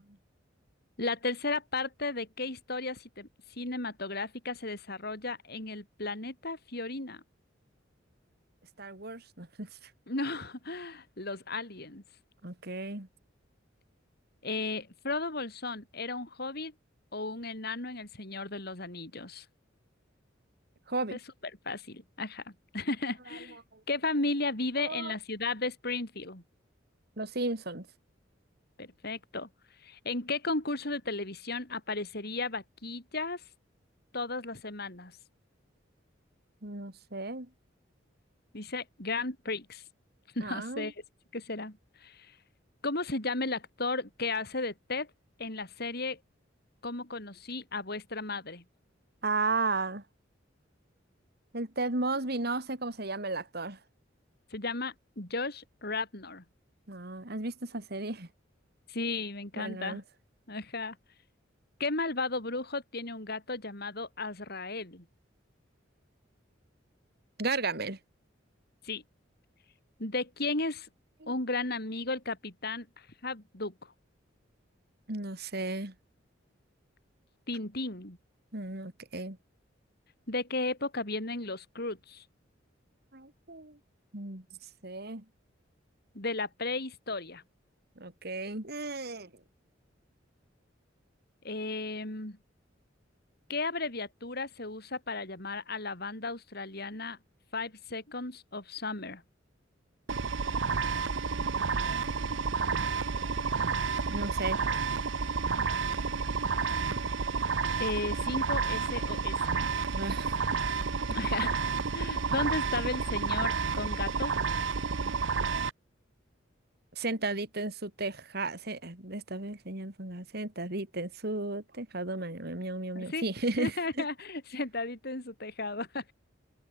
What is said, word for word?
La tercera parte de ¿qué historia cinematográfica se desarrolla en el planeta Fiorina? Star Wars. No, los aliens. Ok. Eh, Frodo Bolsón, ¿era un hobbit o un enano en El Señor de los Anillos? Hobbit. Es súper fácil. Ajá. ¿Qué familia vive en la ciudad de Springfield? Los Simpsons. Perfecto. ¿En qué concurso de televisión aparecería Vaquillas todas las semanas? No sé. Dice Grand Prix. No ah. sé qué será. ¿Cómo se llama el actor que hace de Ted en la serie ¿Cómo conocí a vuestra madre? Ah, el Ted Mosby, no sé cómo se llama el actor. Se llama Josh Radnor. Ah, ¿has visto esa serie? Sí, me encanta. Bueno. Ajá. ¿Qué malvado brujo tiene un gato llamado Azrael? Gargamel. Sí. ¿De quién es un gran amigo el capitán Habduk? No sé. Tintín. Mm, ok. ¿De qué época vienen los Croods? No sé. De la prehistoria. Ok. Eh, ¿qué abreviatura se usa para llamar a la banda australiana Five Seconds of Summer? No sé. Eh, cinco S O S. ¿Dónde estaba el señor con gato? Sentadito en su tejado. Esta vez el señor con gato. Sentadito en su tejado. Miau, miau, miau, miau. Sí. Sí. Sentadito en su tejado.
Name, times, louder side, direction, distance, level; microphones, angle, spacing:
voice 1, 1.0-3.3 3.6-7.2 10.1-12.0 14.4-16.7 17.1-19.4 21.1-21.2 21.6-23.6 23.9-26.4 28.8-29.5 29.8-33.4 34.1-35.2 38.5-39.8 40.3-41.0 41.3-42.4 42.8-45.1 45.4-46.2 46.8-48.6 54.5-56.4 58.9-60.0 60.5-61.0 61.8-65.0 68.8-69.0 70.0-70.9 71.3-73.7 77.5-78.2 80.3-82.2 86.1-87.4 91.4-92.4 93.5-97.2 97.5-99.2 107.8-109.6 111.1-111.6 111.9-114.3 122.9-123.2 123.6-126.1, left 3 dB, 55° left, 4.9 m, -35 dB
voice 2, 8.8-9.7 12.4-13.1 20.9-21.2 23.7-23.8 24.8-25.1 27.2-27.9 36.6-37.5 40.4-40.9 49.2-50.0 51.5-53.8 56.9-58.3 59.6-60.0 67.4-68.0 71.2-71.3 75.1-75.9 78.5-79.4 83.1-83.8 84.1-84.4 84.8-85.2 88.0-89.3 104.1-104.6 109.9-110.4 116.9-124.1, right 2 dB, 55° right, 3.4 m, -34 dB
sound 1, 100.1-115.7, right 5 dB, 75° right, 0.8 m, -30 dB
head